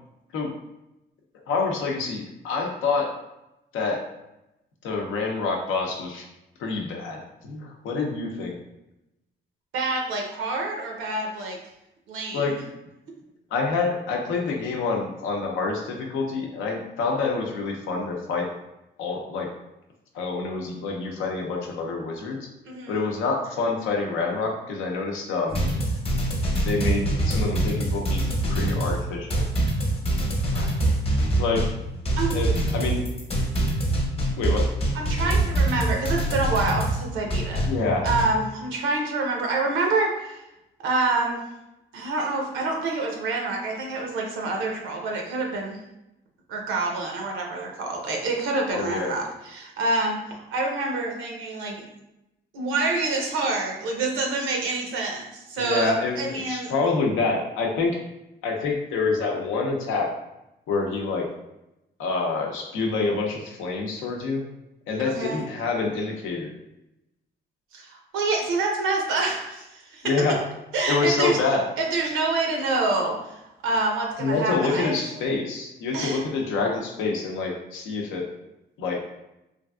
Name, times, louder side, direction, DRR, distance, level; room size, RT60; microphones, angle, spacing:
voice 1, 1.5-3.1 3.7-4.0 4.8-6.3 6.6-8.6 12.3-12.6 13.5-18.5 19.0-19.5 20.1-22.5 22.9-25.6 26.6-28.2 28.5-29.5 30.5-30.7 31.4-31.7 32.3-33.0 34.4-34.7 37.7-38.1 48.7-49.1 55.6-58.0 58.4-60.1 60.7-61.3 62.0-64.4 64.9-66.5 70.0-70.4 70.9-71.6 74.2-78.2 78.8-79.0, left 4 dB, 90° left, 1 dB, 0.6 m, -27 dB
voice 2, 9.7-11.6 12.1-12.5 22.6-23.0 32.2-32.4 34.9-37.7 38.0-40.4 40.8-41.4 41.9-45.8 46.5-51.8 52.5-56.7 65.0-65.4 67.7-70.1 70.7-71.4 71.8-74.9 75.9-76.2, right 3 dB, 90° right, 0 dB, 0.7 m, -27 dB
sound 1, 25.5-38.2, right 1 dB, 30° left, 0.8 m, -25 dB
3.3 x 2.5 x 2.3 m, 0.91 s
cardioid pair, 90°, 20 cm